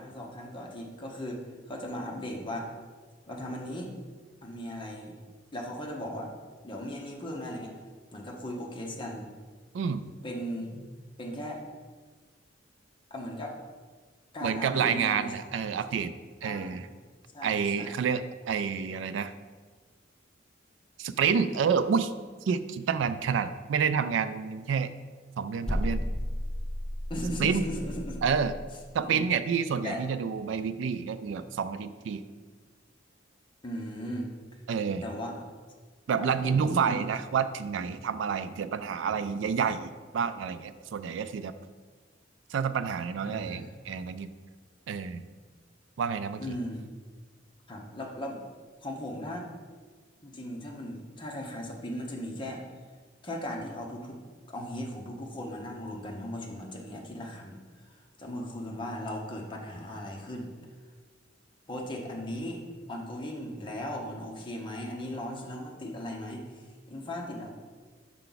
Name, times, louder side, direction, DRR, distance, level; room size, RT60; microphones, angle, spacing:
voice 1, 0.0-1.4 1.7-2.7 3.3-3.9 4.4-5.2 5.5-6.3 6.6-7.7 8.1-9.3 10.2-10.8 11.2-11.6 13.1-13.6 14.3-15.6 16.4-16.8 17.3-18.0 27.1-28.2 29.0-29.2 29.8-30.0 33.6-34.3 35.0-35.4 36.2-37.0 43.3-43.7 46.4-46.8 47.7-48.4 48.8-49.5 50.2-52.6 53.2-54.2 54.5-57.6 57.9-60.5 61.7-66.4 66.9-67.5, equal, 25° left, -1 dB, 0.9 m, -37 dB
voice 2, 14.4-16.1 16.4-16.9 17.4-19.3 21.0-22.1 22.4-24.9 25.4-26.0 27.4-27.6 28.2-28.5 28.9-32.2 34.7-35.0 36.1-41.5 42.5-44.3 44.9-45.2 46.0-46.6, right 6 dB, 80° right, 12 dB, 0.3 m, -29 dB
sound 1, 25.7-28.7, equal, 5° left, 0.3 m, -33 dB
5.6 x 4.6 x 3.9 m, 1.5 s
head